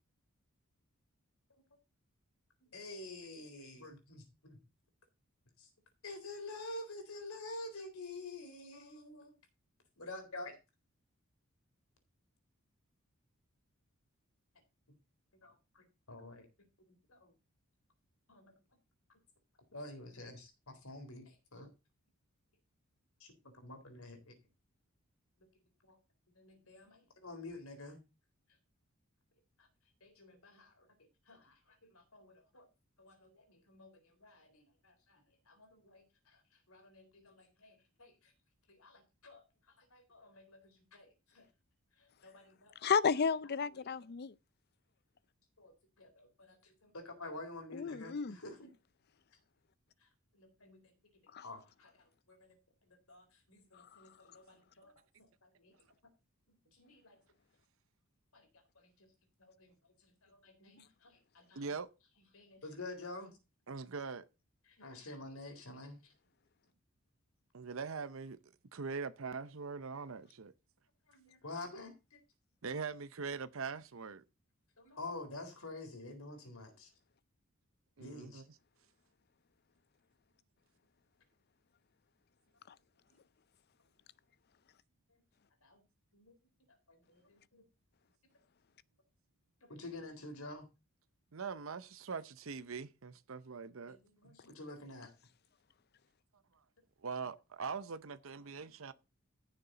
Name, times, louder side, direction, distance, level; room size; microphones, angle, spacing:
voice 1, 2.7-4.6 5.6-5.7 6.0-9.4 10.0-10.6 15.4-16.5 16.9-17.3 18.3-18.5 19.7-21.7 23.2-24.3 25.4-25.5 25.8-26.0 26.3-28.0 29.6-29.7 30.0-30.9 31.3-32.7 33.0-38.3 38.7-41.5 42.0-42.7 45.6-48.7 50.0-50.1 50.3-50.9 51.4-52.6 52.8-54.9 55.2-55.7 56.5-57.2 58.3-58.5 58.8-59.1 59.4-61.7 62.3-63.4 64.7-66.1 71.1-72.2 74.8-76.9 78.0-78.4 85.1-85.2 85.6-85.8 86.1-86.3 86.9-87.7 89.6-90.7 93.9-95.1 98.6-98.7, left 2 dB, 75° left, 3.9 m, -49 dB
voice 2, 42.8-44.3 47.7-48.4 51.3-51.4 82.7-82.8, left 6 dB, 45° left, 0.5 m, -32 dB
voice 3, 61.5-61.9 63.7-64.3 67.5-68.4 68.7-70.5 72.6-74.2 78.0-78.4 91.3-94.0 94.2-94.4 97.0-98.9, right 5 dB, 65° right, 0.7 m, -42 dB
15.0 x 6.9 x 4.0 m
head